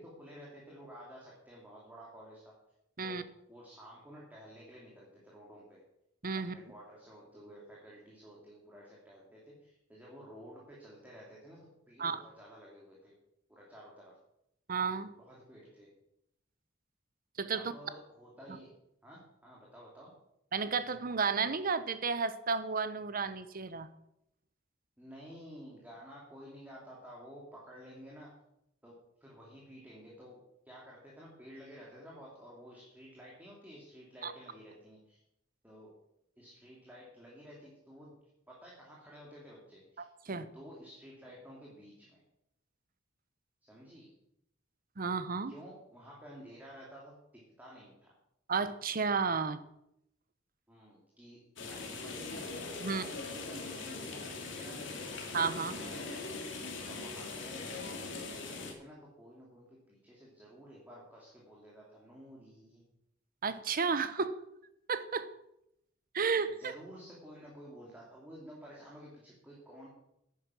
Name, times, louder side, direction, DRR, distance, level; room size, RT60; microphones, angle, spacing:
voice 1, 0.0-2.5 3.0-3.2 3.5-5.8 6.3-13.1 13.5-14.2 15.2-15.9 17.5-18.7 19.0-20.1 25.0-28.3 28.8-35.2 35.6-35.9 36.4-38.1 38.5-42.2 43.6-44.1 45.5-48.1 50.7-52.5 52.8-55.2 55.7-56.3 56.9-62.8 66.5-69.9, equal, 10° right, -4 dB, 2.7 m, -52 dB
voice 2, 6.2-6.5 12.0-12.2 14.7-15.1 17.4-17.7 20.5-23.9 34.2-34.3 40.3-40.4 45.0-45.5 48.5-49.6 52.8-53.1 55.3-55.8 63.4-64.4 64.9-65.3 66.1-66.7, right 5 dB, 50° right, 13 dB, 0.8 m, -32 dB
sound 1, 51.6-58.7, left 3 dB, 70° left, 2.5 m, -41 dB
10.5 x 9.6 x 6.2 m, 0.79 s
head